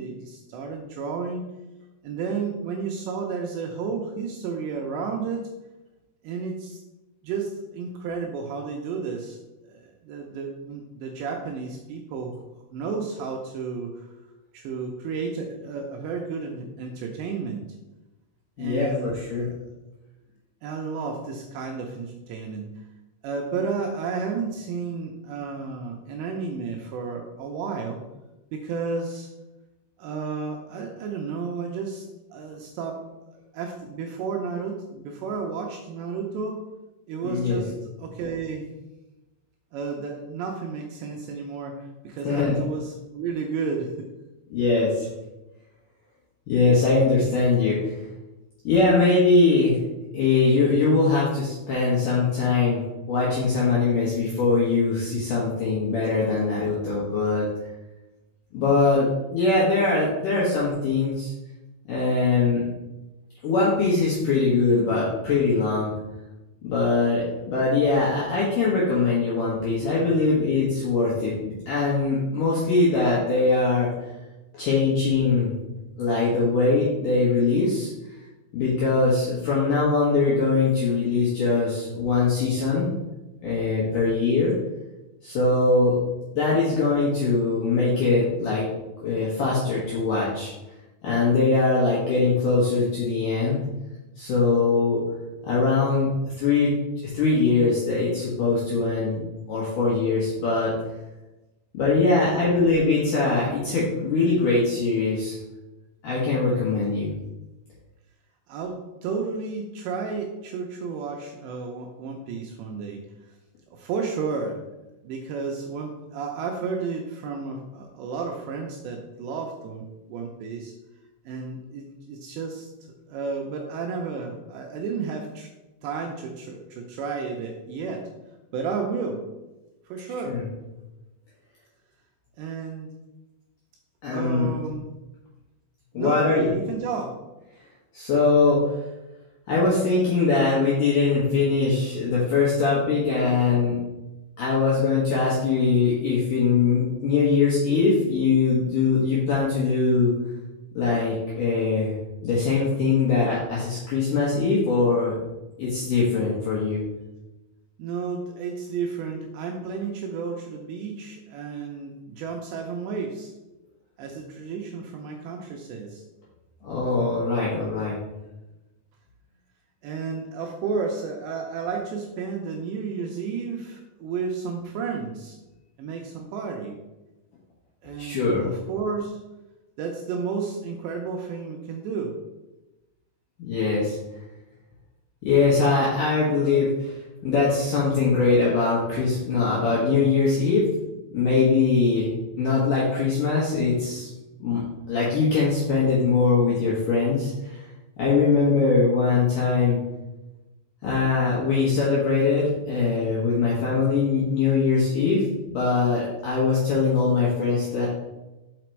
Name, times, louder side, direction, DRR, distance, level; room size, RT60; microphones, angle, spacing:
voice 1, 0.0-1.5 2.0-5.5 6.2-6.8 7.2-9.4 9.7-12.4 12.7-14.1 14.5-17.6 18.6-19.5 20.6-22.7 23.2-28.0 28.5-29.3 30.0-32.1 32.3-33.0 33.3-36.6 37.1-37.7 38.0-38.7 39.7-44.1 102.2-102.4 108.5-113.0 113.7-114.6 115.0-120.7 121.3-122.7 123.1-125.5 125.8-128.0 128.5-129.2 129.9-130.4 132.4-132.9 134.1-134.8 136.0-137.2 157.8-163.3 164.0-166.0 169.8-175.4 175.8-176.8 177.8-179.2 179.8-182.1, right 5 dB, 85° right, 1 dB, 2.6 m, -32 dB
voice 2, 18.6-19.5 37.2-37.6 42.2-42.6 44.5-45.1 46.5-48.0 48.6-49.8 50.1-52.8 53.1-57.5 58.5-61.3 61.9-62.6 63.4-65.9 66.6-73.9 74.5-75.5 76.0-77.9 78.5-82.9 83.4-84.5 85.2-85.9 86.4-88.6 89.0-90.5 91.0-93.6 94.2-95.0 95.4-96.1 96.4-96.7 97.1-99.2 99.5-100.7 101.7-105.4 106.0-107.1 130.3-130.5 134.0-134.5 135.9-136.5 137.9-138.8 139.5-143.8 144.4-150.1 150.7-152.0 152.2-155.1 155.6-156.8 166.6-168.0 178.0-178.5 183.4-184.0 185.2-190.7 191.1-192.1 192.4-194.1 194.4-194.6 194.9-197.6 198.0-199.8 200.8-207.9, left 4 dB, 70° left, -6 dB, 2.0 m, -22 dB
6.0 x 5.2 x 4.5 m, 1.0 s
omnidirectional pair, 5.6 m